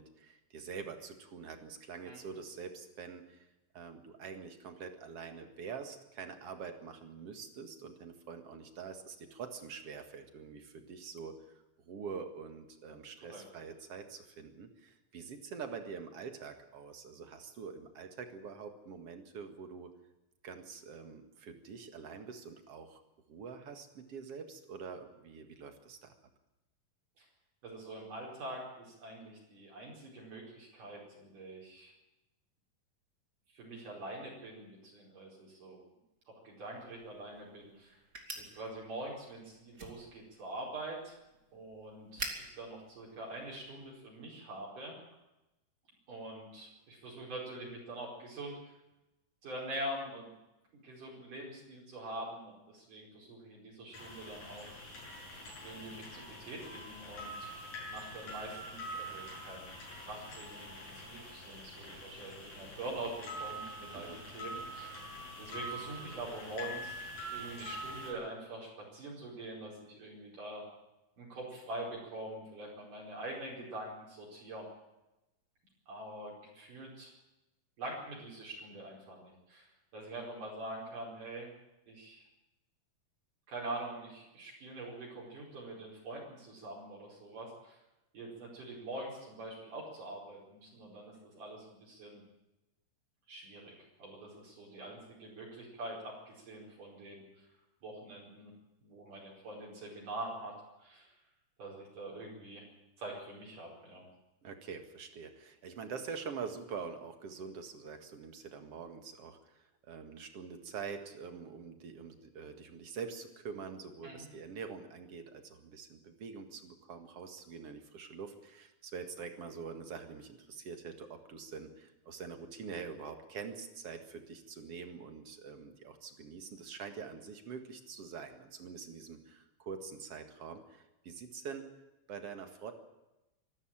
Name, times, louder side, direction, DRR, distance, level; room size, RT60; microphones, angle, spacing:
voice 1, 0.0-3.5 3.7-11.3 11.8-19.9 20.4-23.0 23.3-26.1 63.9-64.2 104.4-131.7 132.1-132.7, right 6 dB, 50° right, 7 dB, 2.6 m, -45 dB
voice 2, 27.6-31.9 33.5-35.8 36.3-38.0 38.4-41.2 41.5-44.9 46.1-48.6 49.4-50.3 50.8-54.7 55.6-57.3 57.9-59.7 60.0-65.0 65.4-70.6 71.2-74.7 75.9-77.1 77.8-81.5 81.9-82.3 83.5-87.8 88.1-92.2 93.3-93.7 94.0-97.4 97.8-98.5 98.8-101.1 101.6-102.7 103.0-104.0 114.0-114.2, right 1 dB, 65° right, -4 dB, 6.4 m, -44 dB
sound 1, 36.8-43.9, right 2 dB, 25° right, 3.0 m, -48 dB
Spooky music box radio broadcast, 53.9-68.1, equal, 80° left, 9.5 m, -45 dB
25.0 x 13.0 x 9.0 m, 0.97 s
omnidirectional pair, 4.0 m